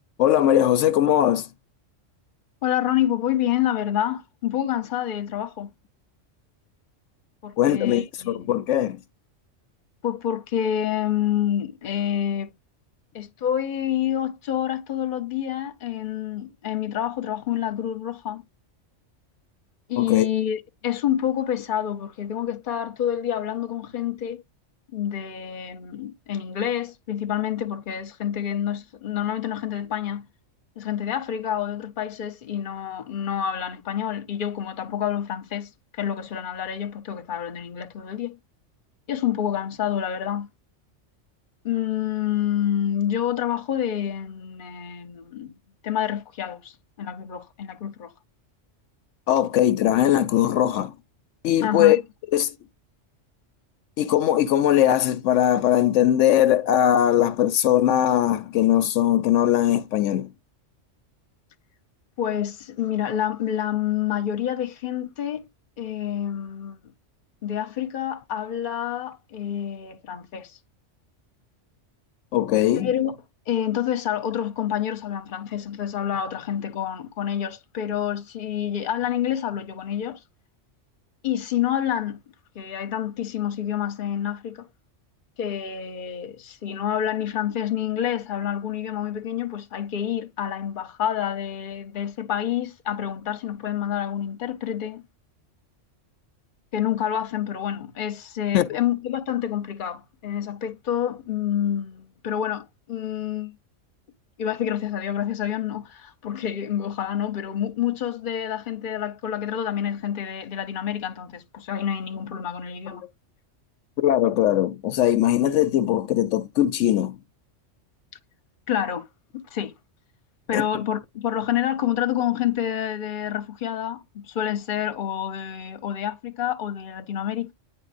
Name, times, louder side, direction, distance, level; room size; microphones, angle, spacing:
voice 1, 0.2-1.5 7.6-9.0 20.0-20.3 49.3-50.9 51.4-52.0 52.3-52.5 54.0-60.3 72.3-72.9 98.5-98.6 114.0-117.2 120.5-120.6, left 11 dB, 80° left, 0.9 m, -20 dB
voice 2, 2.6-5.7 7.4-8.6 10.0-12.5 13.1-18.4 19.9-24.4 24.9-30.3 30.8-38.4 39.1-40.5 41.6-45.6 45.8-48.1 51.6-52.0 62.2-65.4 65.8-66.9 67.4-70.6 72.8-73.2 73.5-80.2 81.2-82.2 82.5-84.7 85.4-95.0 96.7-103.6 104.4-113.0 118.7-119.1 119.3-119.7 120.5-127.5, left 10 dB, 50° left, 0.9 m, -28 dB
9.1 x 4.1 x 2.5 m
omnidirectional pair, 1.3 m